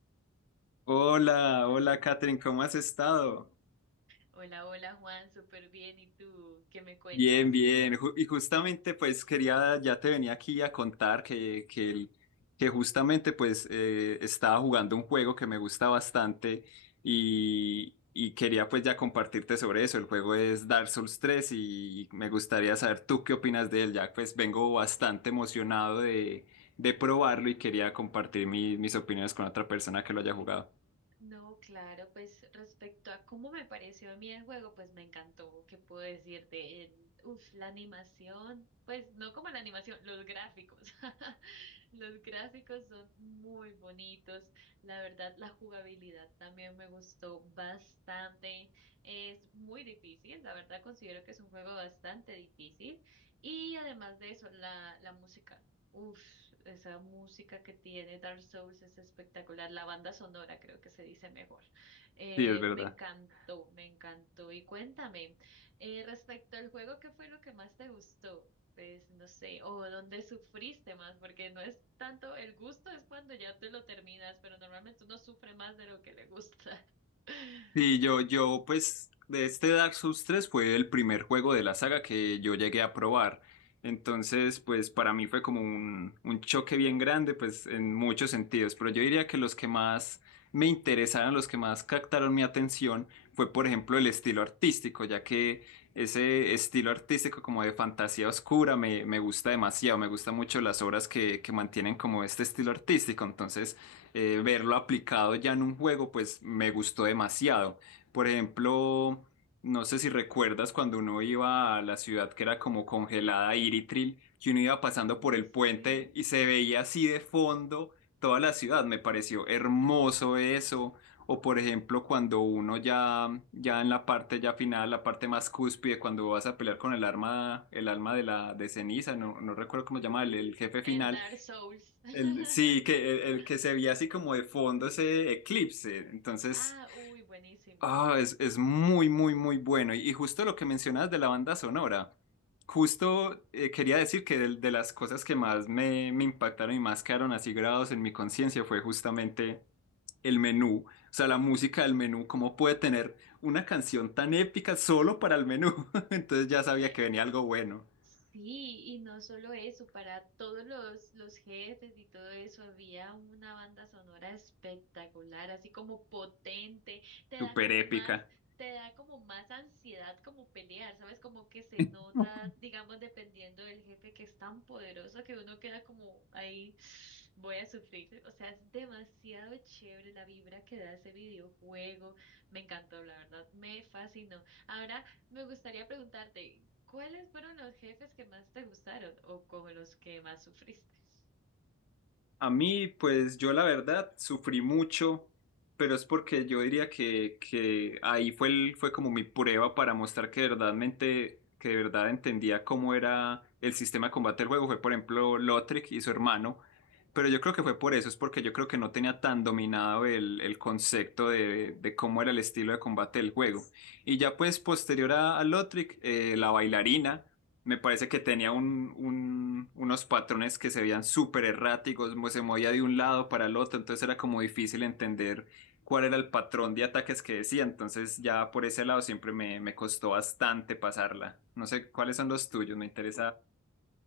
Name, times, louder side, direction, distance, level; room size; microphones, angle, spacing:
voice 1, 0.9-3.4 7.1-12.1 12.6-17.9 18.2-26.4 26.8-30.6 62.4-62.9 77.8-78.9 79.3-83.4 83.8-90.2 90.5-109.2 109.6-114.1 114.4-117.9 118.2-121.0 121.3-131.2 132.1-136.7 137.8-142.1 142.7-149.6 150.2-153.1 153.4-157.8 167.6-168.2 171.8-171.9 172.1-172.3 192.4-195.2 195.8-201.3 201.6-206.6 207.2-217.2 217.7-225.6 225.9-233.3, left 7 dB, 80° left, 0.3 m, -30 dB
voice 2, 4.1-7.5 31.2-55.6 55.9-68.5 68.8-71.7 72.0-76.8 77.3-77.8 114.9-115.5 115.7-116.1 130.8-132.8 133.4-133.5 136.5-138.0 156.5-156.9 158.1-168.2 168.6-190.8 191.1-191.2, right 3 dB, 55° right, 0.7 m, -48 dB
3.2 x 2.8 x 3.8 m
head